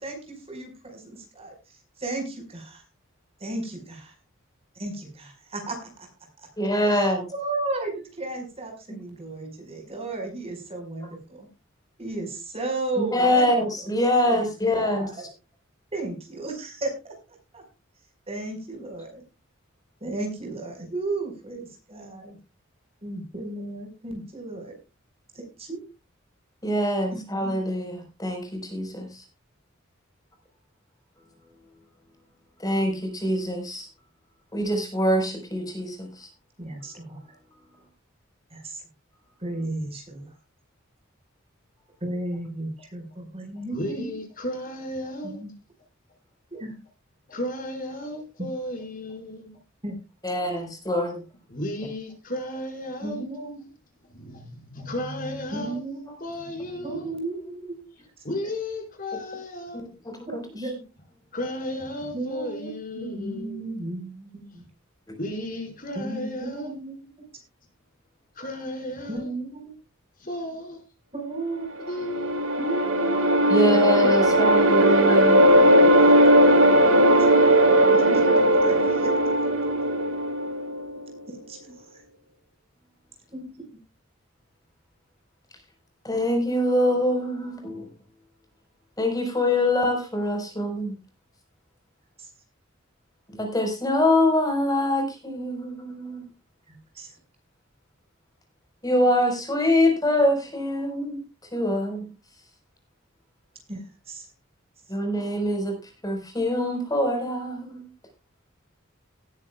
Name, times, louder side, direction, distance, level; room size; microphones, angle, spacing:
voice 1, 0.0-1.5 2.0-2.8 3.4-4.1 4.8-6.1 6.4-6.5 6.8-11.5 12.0-13.9 14.2-14.5 14.7-15.3 15.9-17.1 17.5-17.6 18.3-19.2 20.0-22.4 23.0-24.7 25.3-25.8 26.8-27.5 36.6-37.2 38.5-38.8 39.4-40.3 42.0-44.2 45.2-45.5 46.6-46.8 48.4-48.5 49.8-50.0 53.0-53.6 55.5-56.1 56.8-57.8 60.5-60.8 62.1-62.7 62.9-64.6 65.9-67.1 69.1-69.7 71.1-71.7 72.6-73.9 74.2-74.3 74.8-76.2 76.9-77.2 77.6-79.1 81.5-82.0 83.3-83.4 92.2-92.3 96.7-97.1 101.7-101.8 103.7-104.3, right 2 dB, 30° right, 4.8 m, -34 dB
voice 2, 6.6-7.2 13.0-15.1 26.6-29.1 32.6-33.9 34.5-36.1 50.2-51.2 60.1-60.2 73.5-75.4 86.0-87.9 89.0-91.0 93.3-96.3 98.8-101.2 101.5-102.1 104.9-105.7 106.0-107.9, left 1 dB, 20° left, 4.4 m, -24 dB
voice 3, 43.7-45.4 47.3-49.6 51.5-53.2 54.1-55.8 56.2-57.1 58.2-59.8 61.3-63.6 65.2-66.8 68.4-69.3 70.2-70.8 71.9-72.5, left 1 dB, 45° left, 5.0 m, -34 dB
sound 1, 71.8-81.0, right 1 dB, 80° right, 2.8 m, -18 dB
19.0 x 10.5 x 2.3 m
head